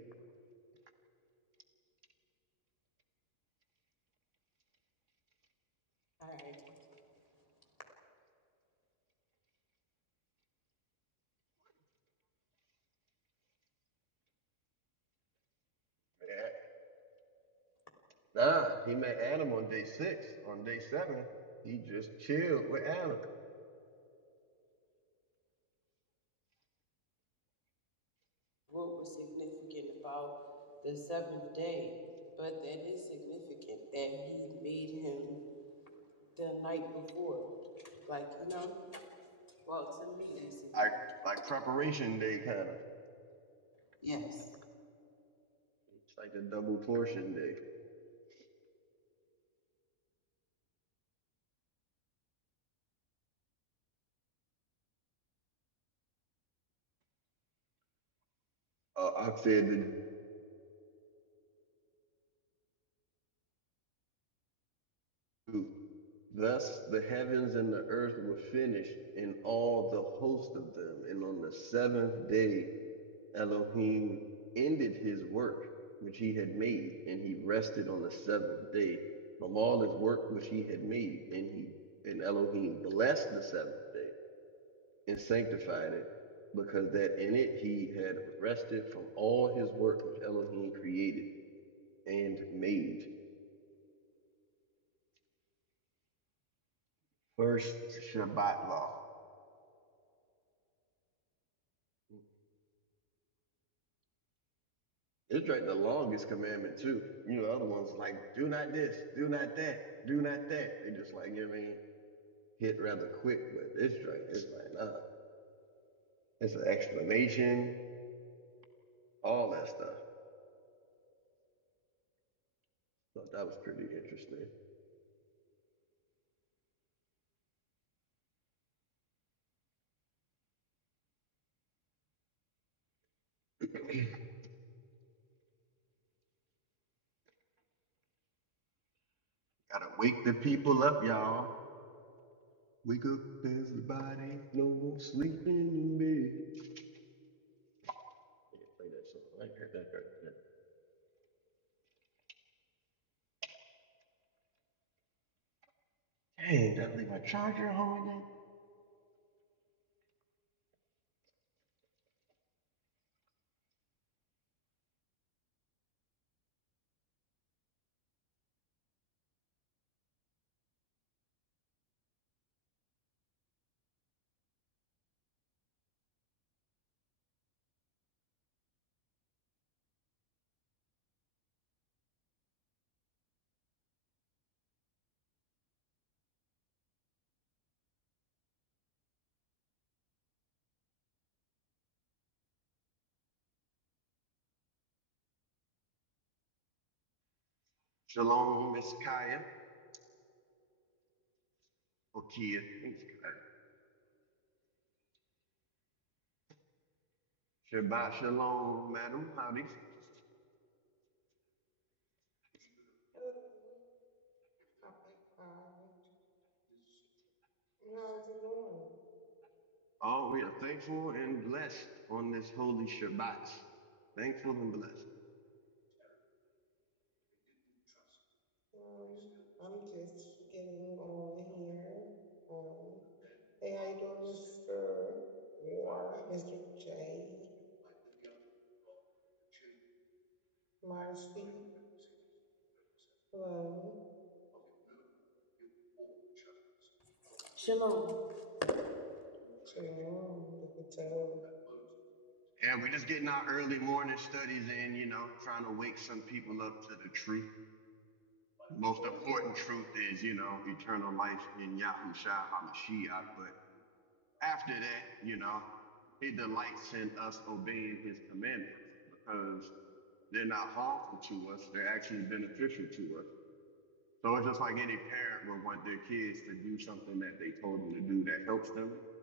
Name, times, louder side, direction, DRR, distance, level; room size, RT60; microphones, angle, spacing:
voice 1, 6.2-6.5 28.7-30.3 30.8-31.9 32.4-35.4 36.4-37.5 37.8-39.0 39.7-40.8 44.0-44.4 247.2-248.7, equal, 25° left, 3 dB, 3.0 m, -40 dB
voice 2, 16.2-16.5 18.3-21.3 21.6-23.2 40.7-40.9 41.2-42.8 46.2-47.6 59.0-59.9 65.5-65.7 66.3-72.7 73.3-74.2 74.5-75.5 76.0-79.0 79.4-81.7 82.0-84.1 85.1-86.0 86.5-91.2 92.1-93.0 97.4-99.0 102.1-102.2 105.3-109.8 110.0-111.8 112.6-115.0 116.4-117.8 119.2-120.0 123.2-124.5 133.7-134.2 139.7-141.5 142.8-146.7 147.8-147.9 148.5-150.3 156.4-158.2 198.1-199.4 202.1-203.0 203.2-203.4 207.7-209.7 220.0-223.6 224.2-224.9 252.6-257.4 258.7-263.5 264.4-265.6 266.2-268.8 269.3-269.7 270.3-273.2 274.2-279.0, right 4 dB, 60° right, 7 dB, 1.5 m, -35 dB
voice 3, 213.1-213.8 214.8-215.9 216.7-216.8 217.8-218.9 226.0-226.2 228.7-229.3 229.6-232.1 232.5-233.3 233.6-235.2 235.5-237.5 237.8-237.9 238.2-238.4 238.9-239.0 239.5-239.7 240.8-241.6 243.3-244.0 244.8-245.0 245.6-245.7 246.0-246.2 246.4-246.5 247.3-247.7 249.4-250.7 251.0-251.8 258.6-259.5 261.9-262.0 266.2-266.3, equal, 25° right, 3 dB, 3.4 m, -45 dB
29.0 x 27.0 x 4.7 m, 2.7 s
omnidirectional pair, 1.4 m